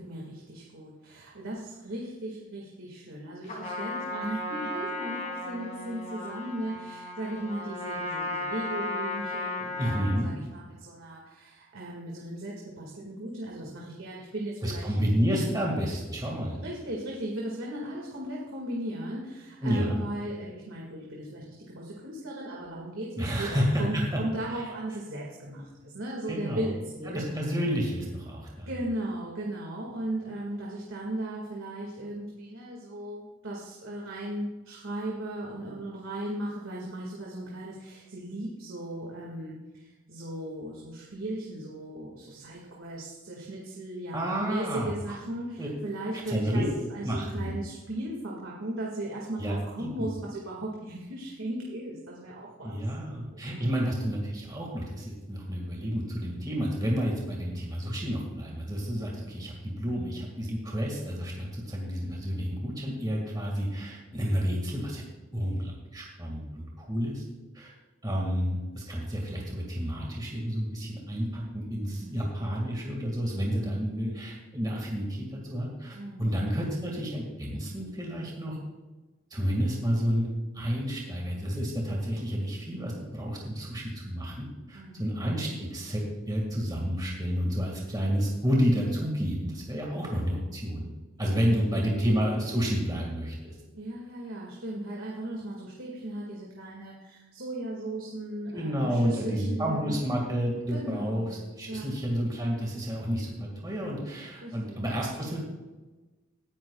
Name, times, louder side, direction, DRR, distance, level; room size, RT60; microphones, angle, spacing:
voice 1, 0.0-14.9 16.5-27.2 28.7-52.8 53.3-53.8 71.9-72.5 75.9-76.5 84.7-85.2 91.1-91.5 91.8-91.9 93.7-100.0 100.7-101.3 101.7-101.9 104.4-104.8, right 1 dB, 85° right, -3 dB, 2.1 m, -37 dB
Trumpet, 3.4-10.3, left 2 dB, 35° left, 2.3 m, -35 dB
voice 2, 9.8-10.3 14.6-16.6 19.6-20.0 23.2-24.2 24.5-24.7 26.3-26.7 27.1-28.7 44.1-45.2 45.6-45.7 46.1-46.7 47.0-47.5 49.4-50.1 52.6-65.0 65.3-67.2 67.5-67.7 68.0-78.6 79.3-80.3 80.5-90.9 91.2-93.5 98.5-101.3 101.6-105.4, equal, 20° right, -2 dB, 2.0 m, -30 dB
18.5 x 10.0 x 2.4 m, 1.2 s
head